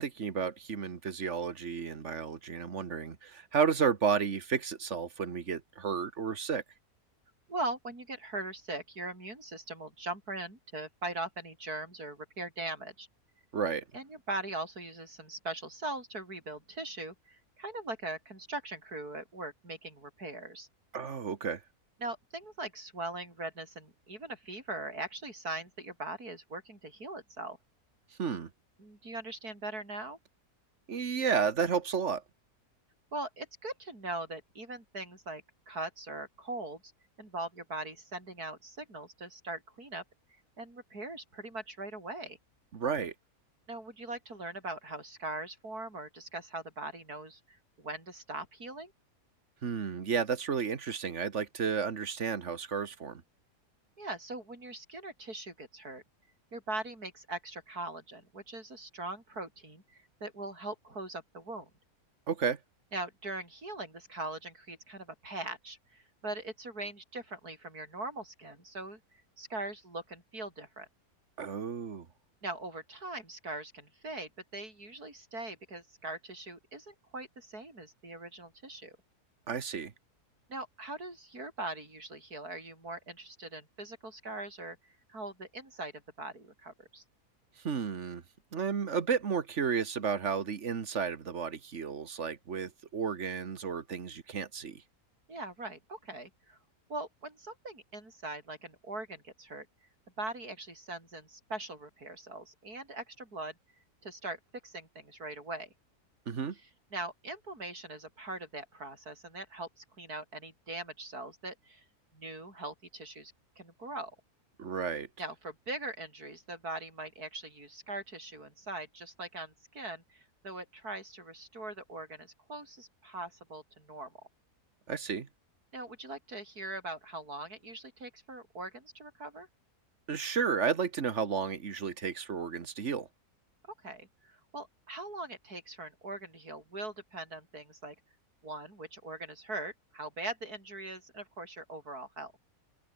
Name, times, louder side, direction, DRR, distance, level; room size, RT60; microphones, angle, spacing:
voice 1, 0.0-6.6 13.5-13.8 20.9-21.6 28.2-28.5 30.9-32.2 42.7-43.1 49.6-53.2 62.3-62.6 71.4-72.1 79.5-79.9 87.6-88.2 88.5-94.8 106.3-106.6 114.6-115.1 124.9-125.3 130.1-133.1, right 6 dB, 50° right, 1.7 m, -32 dB
voice 2, 7.5-13.1 13.9-20.7 22.0-27.6 28.8-30.2 33.1-36.8 37.2-40.0 40.6-42.4 43.7-48.9 54.0-56.0 56.5-61.7 62.9-70.9 72.4-79.0 80.5-85.9 86.2-87.0 95.3-96.6 96.9-99.7 100.2-103.5 104.0-105.7 106.9-111.8 112.1-114.1 115.2-124.1 125.7-129.5 133.8-137.9 138.4-142.3, right 2 dB, 75° right, 8.2 m, -41 dB
open air
omnidirectional pair, 1.6 m